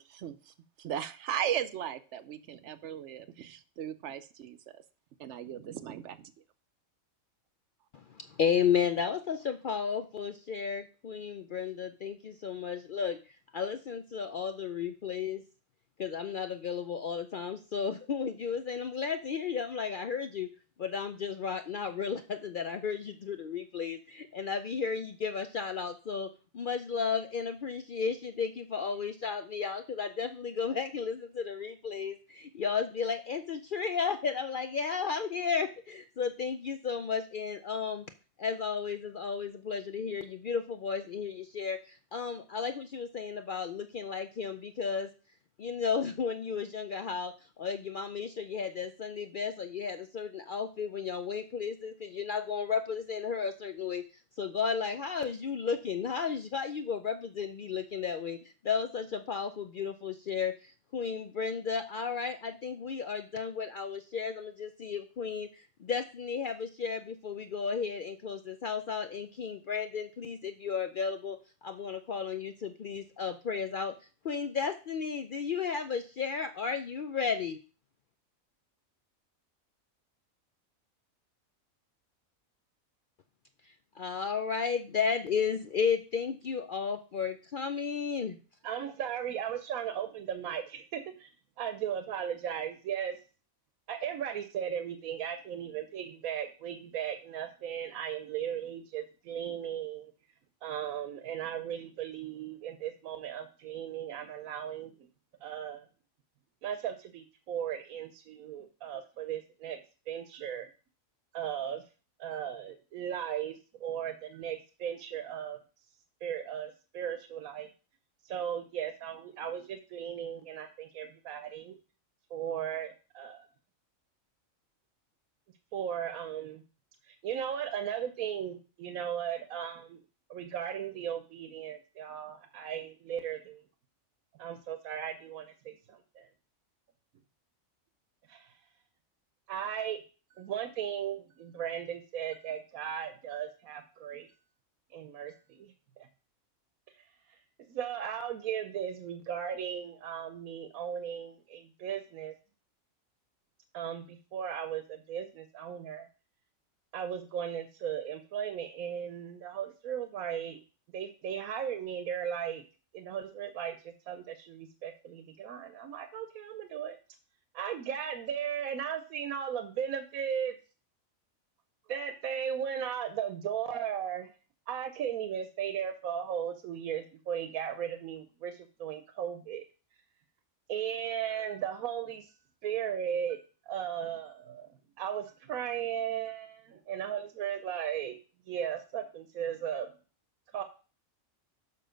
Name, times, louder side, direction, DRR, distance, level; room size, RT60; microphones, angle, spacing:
voice 1, 0.0-4.8 5.2-6.3, right 10 dB, 65° right, 13 dB, 0.9 m, -37 dB
voice 2, 7.9-15.4 16.0-20.5 20.8-38.1 38.4-45.1 45.6-54.0 54.4-73.9 74.2-77.6 83.6-88.4, left 6 dB, 70° left, 8 dB, 0.5 m, -33 dB
voice 3, 88.6-91.3 91.6-93.2 93.9-100.1 100.6-104.9 105.4-105.8 106.6-109.8 110.1-110.7 111.3-111.8 112.2-115.6 116.2-117.7 118.2-121.8 122.3-123.5 125.7-126.6 127.0-130.0 130.3-133.6 134.4-136.3 138.3-138.5 139.5-140.0 140.3-144.3 144.9-146.1 147.7-152.3 153.7-156.1 156.9-160.6 160.9-162.6 162.9-167.0 167.5-170.5 171.9-174.3 174.7-179.6 180.7-182.3 182.6-184.7 185.0-188.2 188.5-189.9 190.5-190.6, right 9 dB, 85° right, 7 dB, 1.2 m, -36 dB
6.9 x 5.6 x 5.1 m, 0.36 s
omnidirectional pair, 1.4 m